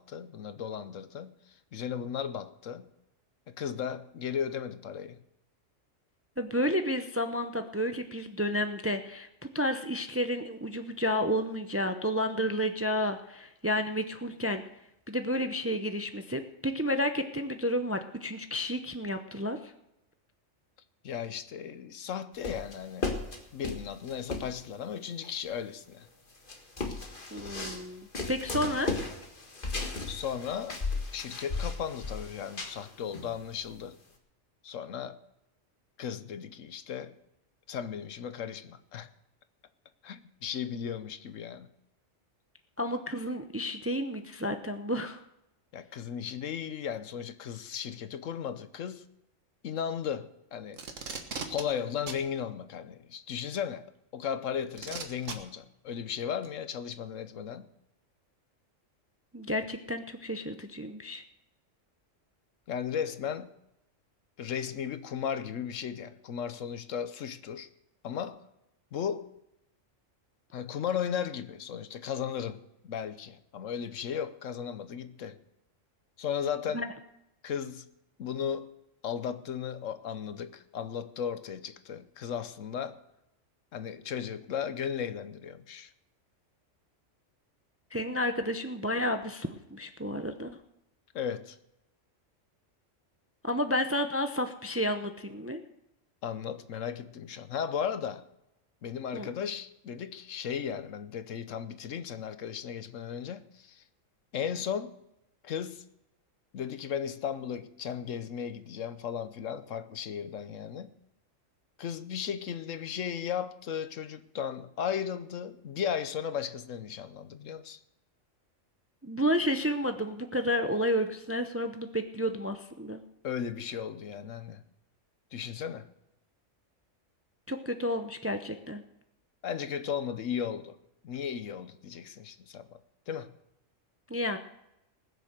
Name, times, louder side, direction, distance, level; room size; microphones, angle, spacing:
voice 1, 0.0-2.9 3.5-5.2 21.0-23.1 23.5-26.1 30.1-30.8 31.1-34.0 34.6-35.2 36.0-37.1 37.7-39.1 40.0-41.7 45.7-49.0 49.6-50.8 51.5-53.9 54.1-57.7 62.7-63.5 64.4-67.7 68.0-68.4 68.9-69.3 70.5-75.4 76.2-76.9 77.4-77.9 78.2-78.7 79.0-83.0 83.7-85.9 91.1-91.6 96.2-98.2 98.8-103.8 104.3-105.0 105.4-105.8 106.5-110.9 111.8-117.8 123.2-124.7 125.3-125.9 129.4-130.8 131.0-132.8 133.1-133.3, left 8 dB, 75° left, 1.2 m, -36 dB
voice 2, 6.4-14.6 15.1-19.6 27.3-28.9 42.8-45.2 59.3-61.2 76.7-76.9 87.9-90.6 93.4-95.6 99.1-99.3 119.0-123.0 127.5-128.8 134.1-134.4, equal, 15° right, 0.5 m, -31 dB
sound 1, 22.4-24.6 25.2-25.3 26.3-27.9 28.1-32.9 33.1-33.6, left 3 dB, 40° left, 1.8 m, -36 dB
Packing tape duct tape, 50.7-51.6 52.1-52.2 53.5-53.6 54.8-55.3 56.4-56.5, right 5 dB, 75° right, 1.7 m, -37 dB
20.0 x 6.7 x 6.6 m
omnidirectional pair, 1.3 m